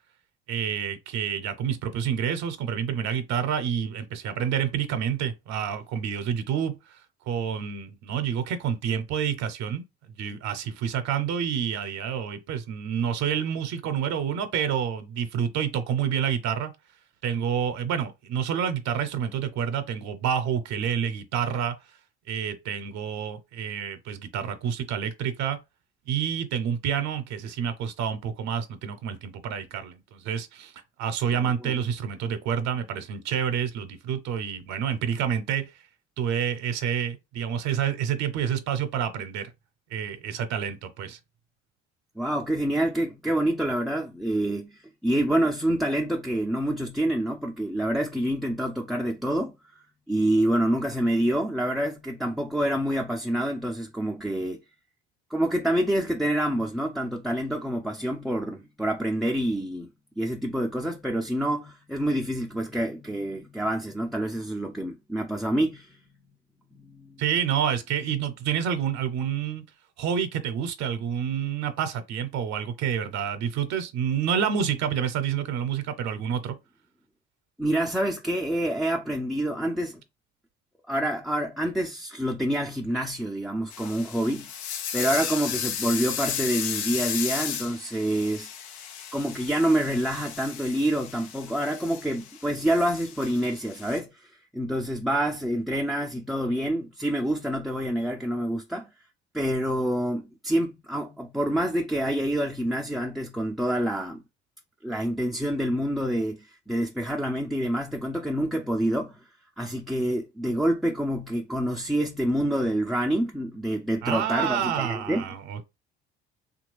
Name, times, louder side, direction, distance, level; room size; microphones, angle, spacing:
voice 1, 0.5-7.0 7.3-16.7 17.2-21.8 22.3-25.6 26.1-35.7 36.2-39.5 39.9-41.2 67.2-69.6 70.0-76.6 114.0-115.6, right 8 dB, 60° right, 0.6 m, -28 dB
voice 2, 31.3-31.8 42.2-49.5 50.1-54.6 55.3-59.9 60.2-66.0 66.9-67.2 77.6-80.0 80.9-84.5 84.9-88.5 89.1-98.9 99.3-104.2 104.8-109.2 109.6-115.3, right 1 dB, ahead, 0.3 m, -27 dB
sound 1, 83.7-94.0, left 8 dB, 90° left, 0.5 m, -34 dB
2.8 x 2.4 x 3.1 m
hypercardioid pair, 55°, 32 cm